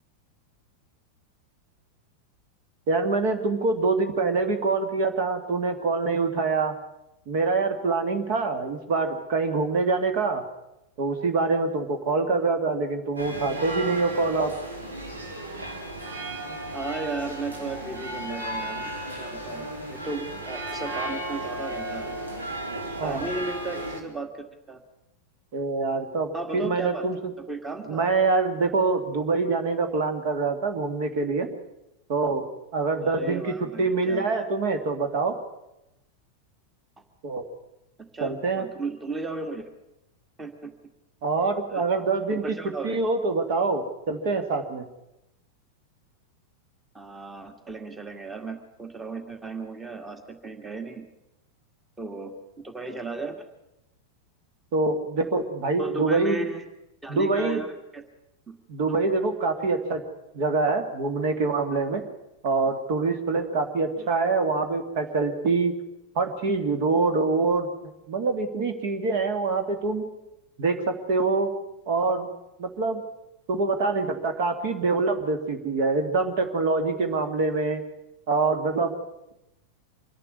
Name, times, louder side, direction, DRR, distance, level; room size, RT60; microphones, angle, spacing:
voice 1, 2.9-6.8 7.3-10.4 11.0-14.6 23.0-23.3 25.5-27.2 27.9-31.5 32.1-32.4 32.7-35.4 37.2-37.4 38.2-38.7 41.2-42.4 42.8-44.9 54.7-56.5 57.1-57.6 58.7-60.0 60.3-62.0 62.4-65.7 66.2-67.7 68.1-70.1 70.6-71.5 71.9-72.3 72.6-73.0 73.5-77.8 78.3-78.9, right 3 dB, 50° right, 7 dB, 2.0 m, -25 dB
sound 1, 13.2-24.0, right 1 dB, 75° right, 3.1 m, -34 dB
voice 2, 16.7-22.2 23.0-24.8 26.3-27.0 27.5-28.1 33.0-34.4 38.0-39.6 40.4-40.7 41.7-41.9 42.3-43.0 46.9-51.1 52.0-52.3 52.6-53.4 55.8-56.6 57.0-58.0 58.5-58.6 58.9-59.0 64.0-64.1, right 3 dB, 15° right, 7 dB, 1.9 m, -35 dB
25.5 x 11.0 x 9.6 m, 0.91 s
figure-of-eight pair, 90°, 0 cm